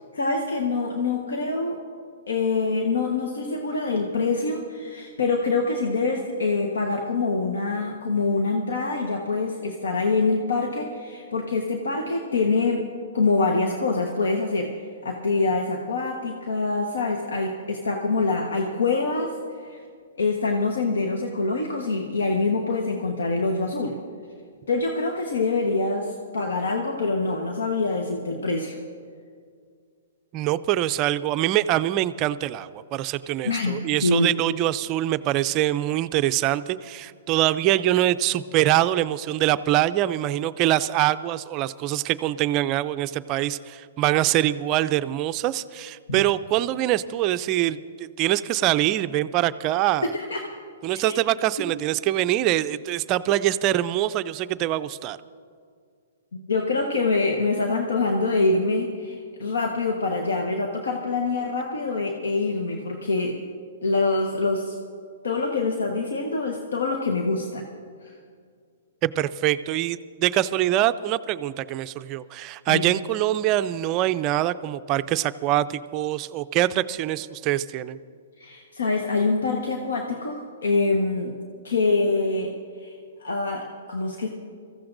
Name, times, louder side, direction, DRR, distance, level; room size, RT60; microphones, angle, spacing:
voice 1, 0.1-1.8 2.3-12.8 13.1-19.3 19.6-19.8 20.2-24.0 24.7-28.7 33.4-34.3 46.1-46.2 50.0-50.5 50.9-51.2 56.3-63.4 63.8-64.7 65.2-67.6 72.7-73.0 78.4-81.3 81.6-82.9 83.2-84.3, left 3 dB, 85° left, 2 dB, 1.2 m, -25 dB
voice 2, 30.3-50.1 50.8-55.2 69.0-78.0, right 14 dB, 30° right, 12 dB, 0.4 m, -24 dB
24.0 x 15.0 x 2.6 m, 2.2 s
hypercardioid pair, 145°, 0 cm